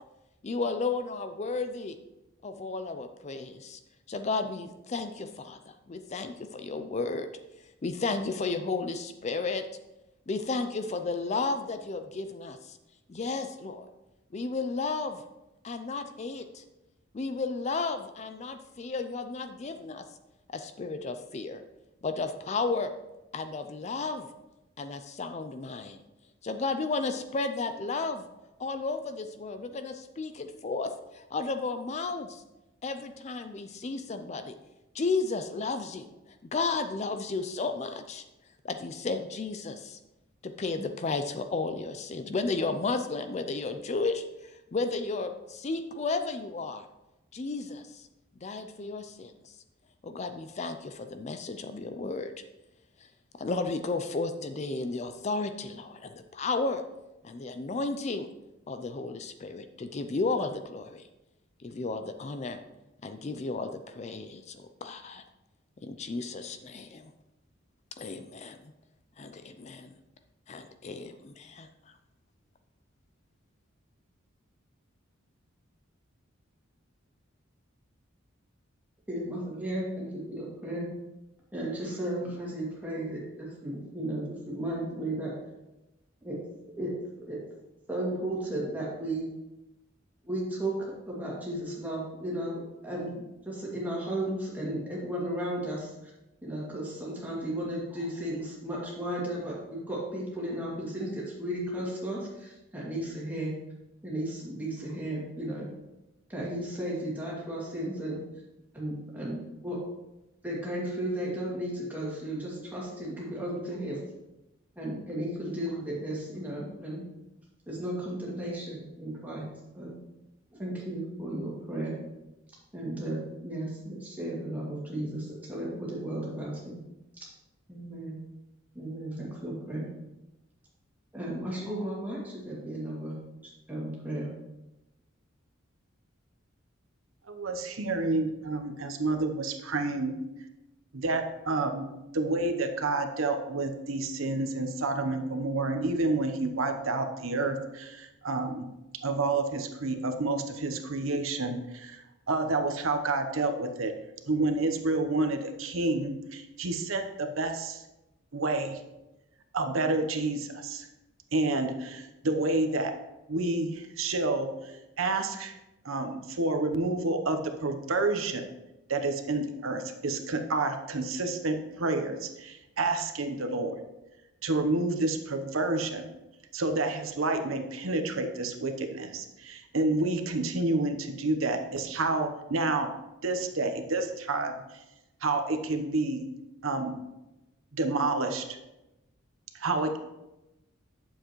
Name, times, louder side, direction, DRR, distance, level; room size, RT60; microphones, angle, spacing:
voice 1, 0.4-2.0 2.4-3.8 4.1-7.3 7.8-9.6 10.3-12.8 13.1-13.9 14.3-15.2 15.6-16.6 17.1-20.0 20.5-21.6 22.0-22.9 23.3-24.3 24.8-26.0 26.4-28.2 28.6-32.4 32.8-34.5 34.9-36.1 36.5-38.2 38.6-40.0 40.4-46.8 47.3-48.1 48.4-49.5 50.0-52.3 53.4-56.8 57.2-58.3 58.7-61.0 61.6-62.6 63.0-65.2 65.8-67.1 68.0-68.7 69.2-69.9 70.5-71.7, left 3 dB, 35° left, 9 dB, 0.4 m, -33 dB
voice 2, 79.1-80.9 81.5-85.3 86.2-86.4 86.8-86.9 87.3-87.4 87.9-89.3 90.2-96.1 96.4-103.6 104.0-105.7 106.3-108.2 108.7-109.8 110.4-114.0 114.8-117.0 117.7-119.5 119.7-120.0 120.5-122.0 122.7-126.8 127.7-128.2 128.7-129.9 131.1-134.3, right 1 dB, 10° right, -5 dB, 2.3 m, -34 dB
voice 3, 137.3-140.2 140.9-141.8 142.1-148.7 149.0-152.0 152.3-153.9 154.3-157.8 158.3-158.8 159.5-160.9 161.3-163.0 163.3-165.6 165.8-168.4 168.9-173.8 174.4-176.0 176.5-182.9 183.2-184.5 185.2-186.3 186.6-187.0 187.7-188.5 189.5-190.0, right 2 dB, 85° right, 6 dB, 0.9 m, -29 dB
8.9 x 7.3 x 3.1 m, 0.97 s
head